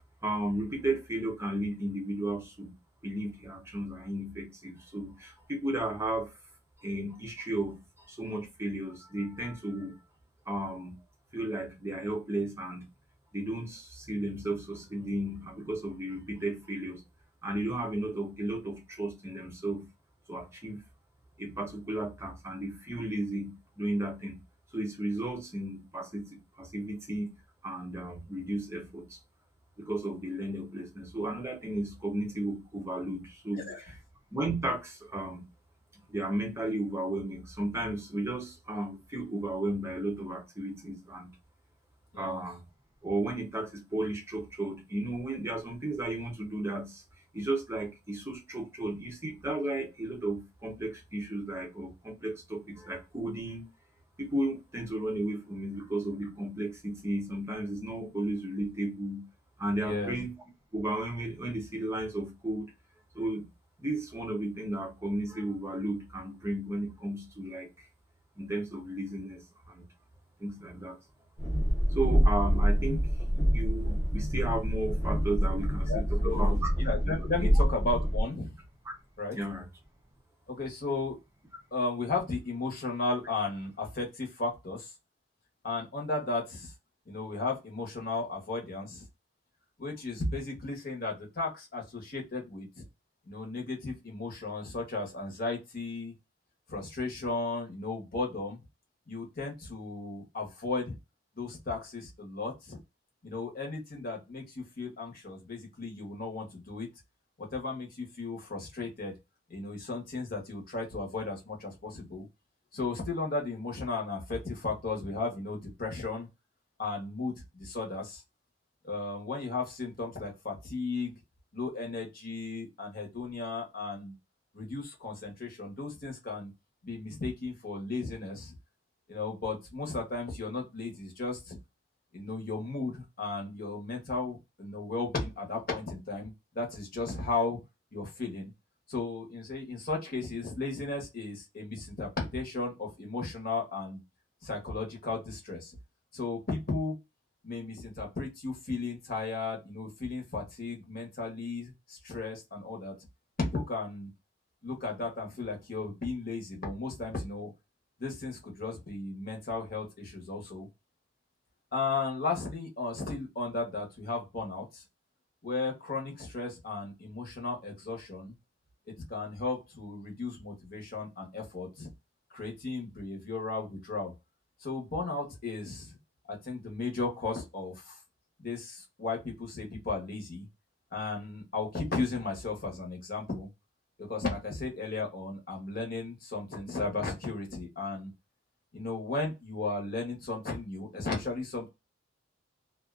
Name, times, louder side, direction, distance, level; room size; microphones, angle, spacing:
voice 1, 0.2-2.7 3.0-6.4 6.8-7.8 8.1-9.9 10.5-11.0 11.3-12.8 13.3-17.0 17.4-19.9 20.3-20.8 21.4-24.4 24.7-27.3 27.6-29.2 29.8-34.0 34.3-35.5 35.9-41.3 42.2-42.6 43.0-47.0 47.3-53.7 54.2-59.3 59.6-60.3 60.7-62.7 63.1-63.5 63.8-67.9 68.4-69.9 70.4-71.0 71.9-73.1 73.5-76.7 77.4-77.5 78.9-79.0 79.3-79.7, right 1 dB, 15° right, 0.6 m, -34 dB
voice 2, 59.8-60.2 75.9-78.6 79.2-79.4 80.5-81.2 81.7-84.9 85.6-86.7 87.1-89.0 89.8-92.8 93.3-96.1 96.7-98.6 99.1-100.9 101.4-102.8 103.2-106.9 107.4-109.1 109.5-112.3 112.7-116.3 116.8-118.2 118.8-121.1 121.5-124.1 124.5-126.5 126.8-128.5 129.1-131.6 132.1-137.6 137.9-138.5 138.9-144.0 144.4-145.7 146.1-146.9 147.4-153.0 153.4-154.1 154.6-157.5 158.0-160.7 161.7-164.8 165.4-168.3 169.1-171.9 172.3-174.1 174.6-175.9 176.3-178.0 178.4-180.5 180.9-183.5 184.0-188.1 188.7-191.7, left 3 dB, 50° left, 1.0 m, -35 dB
Train, 71.4-78.2, equal, 20° left, 0.9 m, -26 dB
2.5 x 2.3 x 2.4 m
head